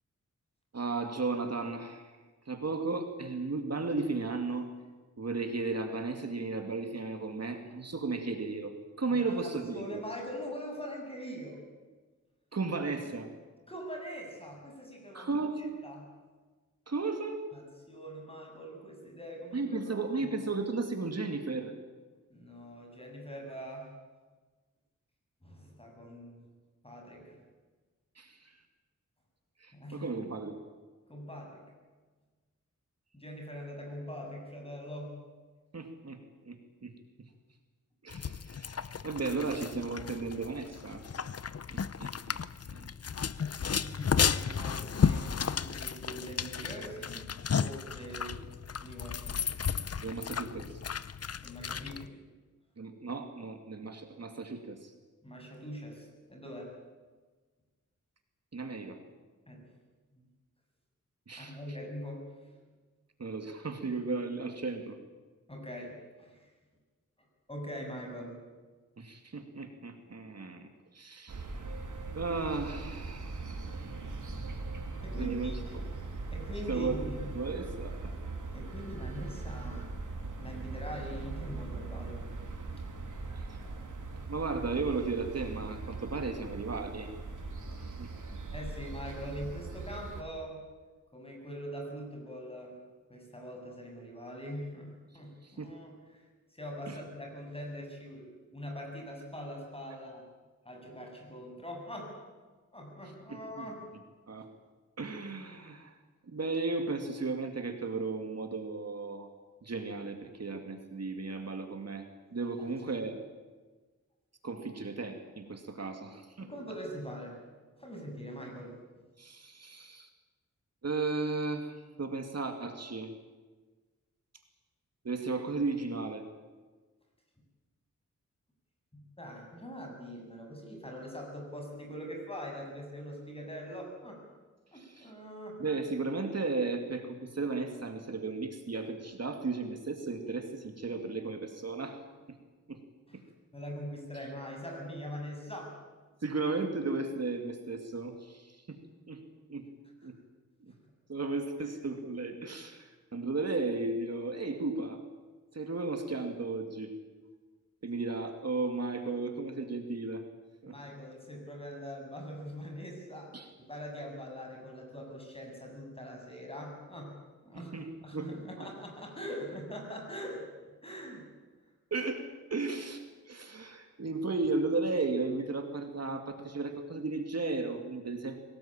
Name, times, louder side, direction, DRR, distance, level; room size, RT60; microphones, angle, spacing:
voice 1, 0.7-2.0 2.5-4.7 5.2-10.0 12.5-13.3 15.1-15.8 16.9-17.4 19.5-21.7 28.2-28.6 29.6-30.6 35.7-36.2 36.5-36.9 38.0-41.0 41.7-42.4 42.7-42.9 50.0-50.8 52.8-54.9 58.5-59.0 61.3-61.5 63.2-65.0 69.0-71.6 72.1-73.6 75.1-75.9 76.7-77.0 77.3-78.0 83.4-83.6 84.3-87.1 88.0-88.4 95.4-95.7 96.9-97.0 103.3-103.7 104.3-104.5 105.0-105.9 106.3-109.3 109.6-113.2 114.4-116.5 119.2-120.1 120.8-123.1 125.0-126.3 134.7-135.1 135.6-142.0 142.3-142.4 142.7-142.8 143.1-143.2 146.2-148.8 149.1-149.2 149.5-149.7 150.0-150.2 151.1-155.0 155.5-157.0 157.8-160.2 160.6-160.7 163.3-163.5 167.5-168.7 171.9-178.4, right 3 dB, 55° right, 5 dB, 2.4 m, -35 dB
voice 2, 9.2-11.6 13.7-16.1 17.5-20.3 22.3-23.9 25.4-26.5 26.8-27.4 29.7-30.1 31.1-31.6 33.1-35.2 43.5-48.4 48.8-49.5 51.4-52.2 55.2-56.8 59.5-59.7 60.1-60.2 61.4-62.5 65.5-66.5 67.5-68.4 75.0-75.9 76.3-77.2 78.5-79.9 80.3-82.3 87.8-87.9 88.5-90.6 91.1-92.8 93.1-96.2 96.5-100.3 100.6-102.2 102.7-103.9 104.3-104.5 112.6-112.7 116.4-117.4 117.8-119.0 128.9-134.2 134.7-135.6 143.1-143.2 143.5-145.8 160.6-163.3 163.7-167.1 167.4-167.7 168.0-170.5 170.8-171.3, equal, 20° left, 1 dB, 7.4 m, -43 dB
sound 1, 38.1-52.1, left 6 dB, 55° left, 0.7 m, -33 dB
sound 2, 71.3-90.2, right 3 dB, 80° right, 3.3 m, -40 dB
23.5 x 18.5 x 9.0 m, 1.3 s
wide cardioid pair, 100°, 30 cm